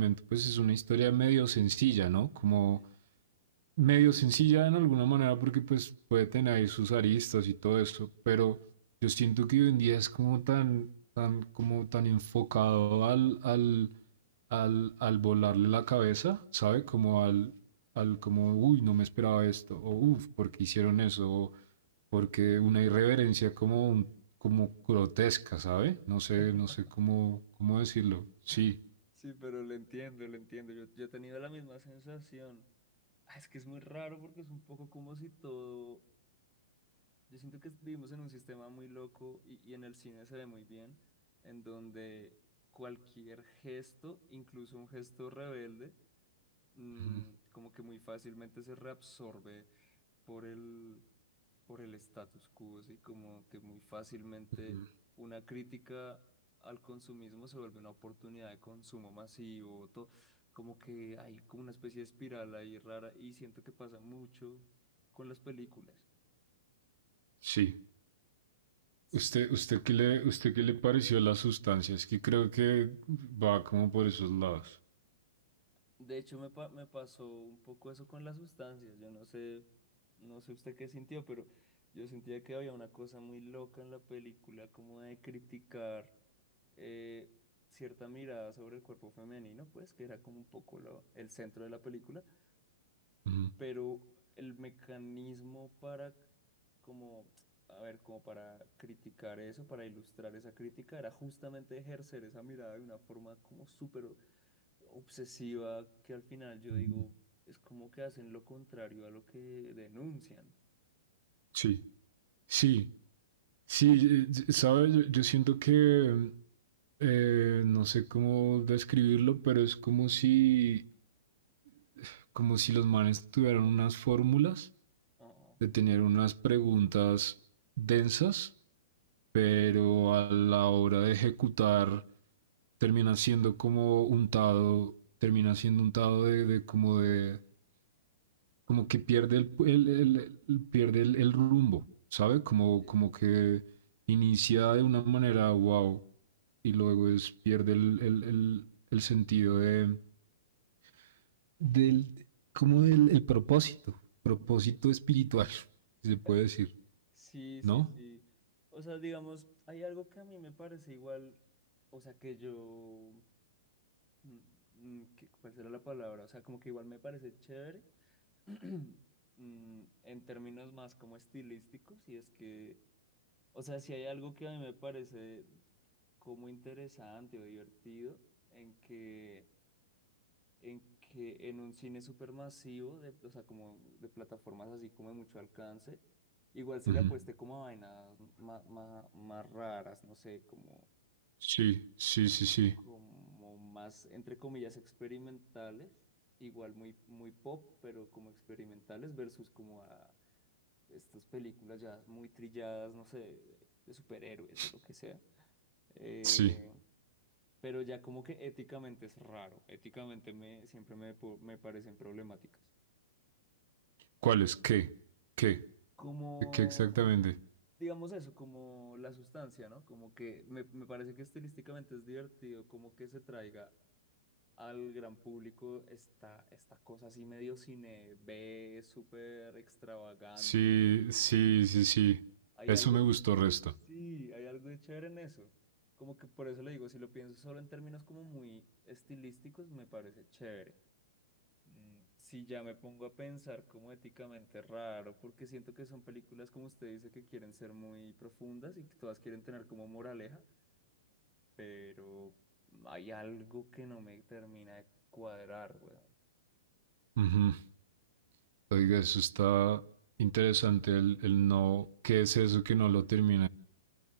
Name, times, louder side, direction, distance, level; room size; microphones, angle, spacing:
voice 1, 0.0-2.8 3.8-8.6 9.0-10.9 11.2-13.9 14.5-17.5 18.0-21.5 22.1-24.1 24.4-28.8 47.1-47.2 54.7-54.8 67.4-67.8 69.1-74.8 93.3-93.5 106.7-107.0 111.5-111.8 112.5-112.9 113.7-116.3 117.0-120.8 122.0-124.7 125.6-127.3 127.8-128.5 129.3-132.0 132.8-134.9 135.2-137.4 138.7-141.8 142.1-143.6 144.1-146.0 146.6-148.6 148.9-150.0 151.6-152.1 152.5-154.0 154.2-155.6 156.0-156.7 157.6-157.9 186.9-187.1 191.4-192.7 204.6-204.7 206.2-206.5 214.2-214.9 215.4-215.6 216.5-217.4 230.4-232.2 232.7-233.7 257.2-257.6 258.7-259.8 260.2-263.5, right 12 dB, 50° right, 0.9 m, -28 dB
voice 2, 26.4-26.8 28.5-28.6 29.2-32.6 33.3-36.0 37.3-41.0 41.4-42.3 42.7-45.9 46.7-50.0 50.3-51.0 51.7-54.8 55.2-56.2 56.6-64.6 65.1-66.0 69.2-69.5 76.0-79.6 80.2-86.1 86.8-87.3 87.7-92.2 93.6-94.1 94.4-96.1 96.8-97.3 97.7-104.2 104.8-107.1 107.5-110.5 125.2-125.6 142.8-143.0 156.1-156.4 157.1-158.2 158.7-161.4 161.9-163.2 164.2-168.2 168.5-169.0 169.4-172.8 173.5-175.6 176.2-178.2 178.5-179.5 180.6-186.0 186.5-190.8 192.8-195.9 196.4-200.1 200.9-203.6 203.9-205.5 205.9-206.7 207.6-212.4 216.0-217.3 217.8-223.7 224.6-231.6 232.6-233.1 233.9-235.5 236.0-240.7 241.7-250.4 251.6-252.3 252.7-254.9 255.1-256.1, equal, ahead, 1.3 m, -49 dB
29.0 x 15.5 x 8.3 m
hypercardioid pair, 170°, 0 cm